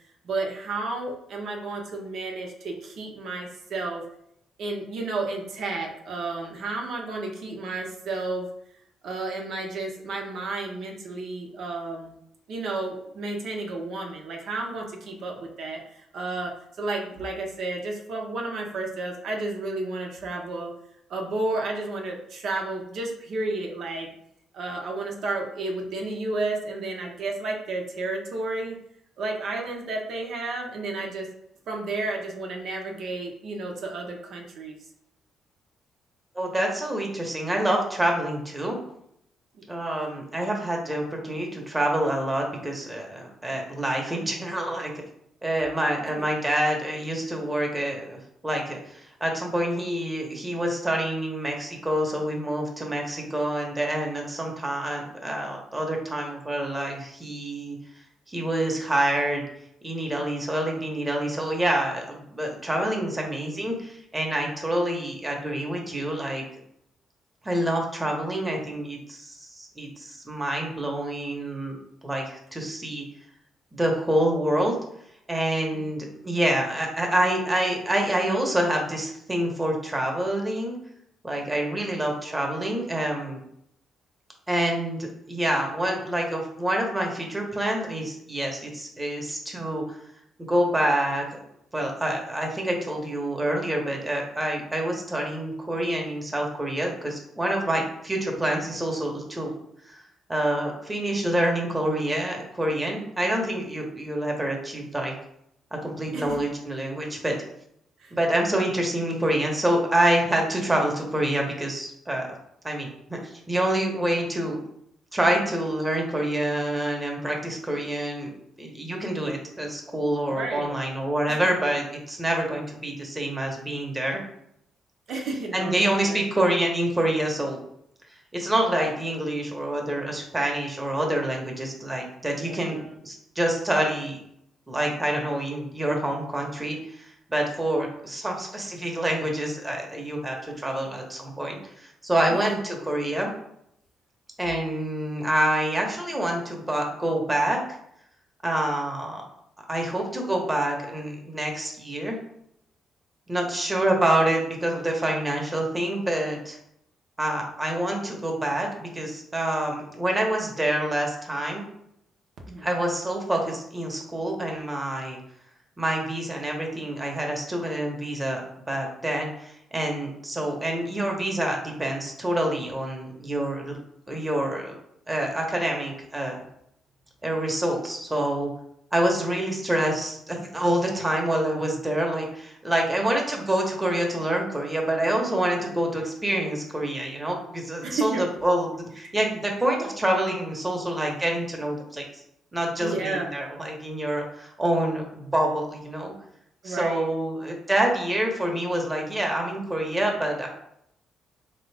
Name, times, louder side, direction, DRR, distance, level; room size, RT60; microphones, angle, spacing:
voice 1, 0.2-4.0 4.6-8.5 9.0-12.1 12.5-16.5 16.8-20.7 21.1-24.1 24.5-28.8 29.2-31.3 31.7-34.8 39.6-39.7 75.7-75.8 106.1-106.4 108.0-108.2 120.3-120.7 121.3-121.4 125.1-126.2 132.3-132.9 142.3-142.4 162.5-162.7 187.8-188.2 192.8-193.3 196.6-197.1, right 2 dB, 70° right, 1 dB, 0.9 m, -32 dB
voice 2, 36.3-38.8 39.7-44.9 45.4-57.8 58.3-59.4 59.8-66.4 67.4-71.8 72.0-73.0 73.7-74.8 75.3-80.8 81.2-83.4 84.5-90.0 90.5-91.2 91.7-99.5 100.3-105.1 105.7-107.4 108.1-112.3 112.6-114.6 115.1-118.3 118.6-124.2 125.5-127.6 128.3-134.2 134.7-143.3 144.4-147.8 148.4-149.2 149.7-152.2 153.3-156.6 157.2-161.7 162.6-165.2 165.8-168.4 168.7-173.7 174.1-174.7 175.1-176.4 177.2-178.5 178.9-188.1 188.4-192.1 192.5-196.1 196.6-200.5, right 1 dB, 15° right, 1 dB, 1.1 m, -27 dB
3.7 x 3.0 x 3.4 m, 0.74 s
cardioid pair, 90°, 0 cm